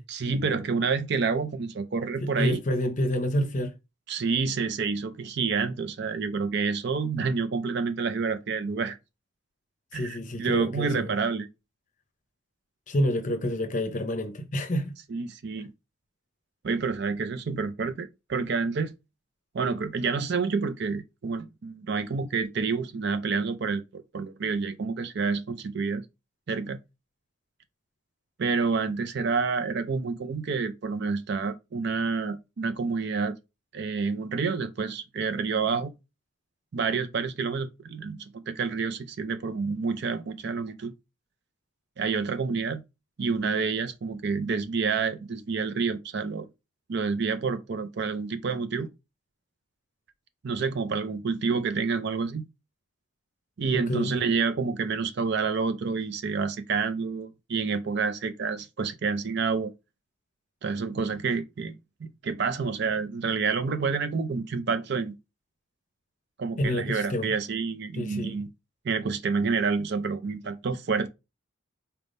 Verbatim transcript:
Sí, pero es que una vez que el agua comenzó a correr por Y ahí, después empiezan a surfear. sí, se, se hizo que gigante. O sea, yo creo que eso dañó completamente la geografía del lugar. Sí, sí, sí, Y creo luego que muy eso. irreparable. Sí, no, yo creo que eso ya cae permanente. Sí, sí. Oye, pero ¿sabes que eso es súper fuerte? Porque antes, bueno, creo- ya no se hace mucho porque como no hay como que tribus ni nada peleando por el, por, por los ríos, ya hay como que ciudades constituidas cerca. Pero antes era, era como muy común que por lo menos estaba una, una comunidad eh, en un río, después eh, río abajo, varios, varios kilómetros. el- Suponte que el río se extiende por mucha, mucha longitud. Hay otra comunidad y una de ellas como que desvía, desvía el río, o sea, lo, lo desvía por, por, por algún tipo de motivo, no sé, como para algún cultivo que tengan o algo así. Y Ok. entonces le llega como que menos caudal al otro y se va secando y en épocas secas pues se quedan sin agua. Entonces son cosas que, que, que pasan, o sea, en realidad el hombre puede tener como que mucho impacto en como que En en el la ecosistema. geografía así y, Sí, sí. y- y en el ecosistema en general, o sea, pero un impacto fuerte.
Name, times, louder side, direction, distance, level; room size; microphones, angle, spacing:
voice 1, 0.1-2.6 4.1-9.0 9.9-11.5 15.1-15.7 16.6-18.9 19.5-26.0 26.5-26.8 28.4-33.4 33.7-35.9 36.7-40.9 42.0-42.8 43.2-46.5 46.9-48.9 50.4-52.5 53.6-59.7 60.6-61.7 62.0-65.2 66.4-68.5 68.8-71.1, right 5 dB, 55° right, 0.4 m, -28 dB
voice 2, 2.2-3.7 9.9-11.2 12.9-14.9 53.9-54.1 66.6-67.3 67.9-68.4, left 1 dB, 35° left, 0.7 m, -28 dB
4.3 x 3.5 x 2.6 m
head